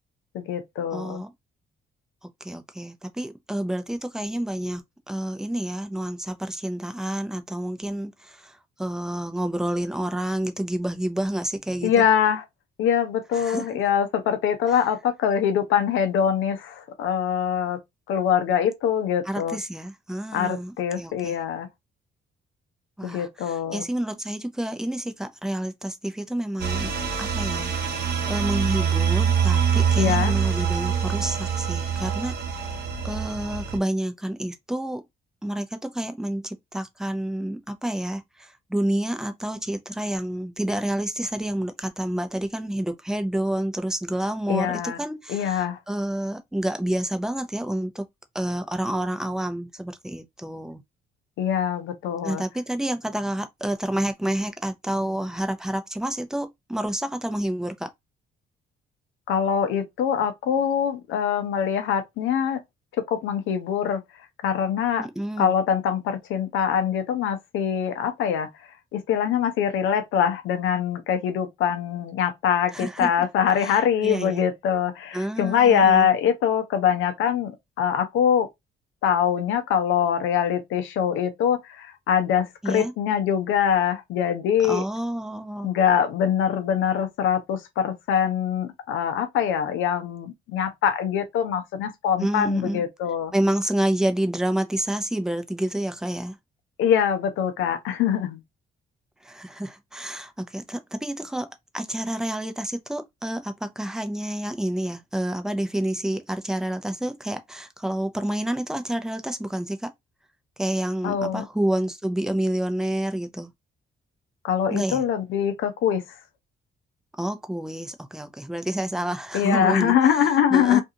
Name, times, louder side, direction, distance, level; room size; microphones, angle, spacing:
voice 1, 0.3-1.2 11.8-12.4 12.8-17.8 18.1-19.6 20.3-21.7 23.0-23.8 29.9-30.3 44.5-45.0 45.3-45.8 51.4-52.4 59.3-62.6 63.0-64.0 64.4-65.1 65.4-68.5 68.9-78.5 79.0-84.8 85.6-93.3 96.8-98.4 111.0-111.4 114.4-116.0 119.3-120.8, left 8 dB, 90° left, 0.7 m, -23 dB
voice 2, 0.9-1.3 2.4-4.8 5.1-12.0 13.3-13.7 19.3-21.4 23.0-26.9 27.2-32.7 33.0-35.0 35.4-48.1 48.3-50.8 52.2-57.9 65.0-65.5 72.7-73.1 73.6-74.4 75.1-76.1 82.6-82.9 84.6-85.7 92.2-92.8 93.3-96.4 99.2-101.5 101.7-109.9 110.6-113.5 114.7-115.0 117.2-119.9 120.5-120.8, right 1 dB, 5° right, 0.5 m, -29 dB
sound 1, 26.6-33.8, right 7 dB, 55° right, 1.1 m, -25 dB
2.6 x 2.4 x 2.7 m
cardioid pair, 90°, 20 cm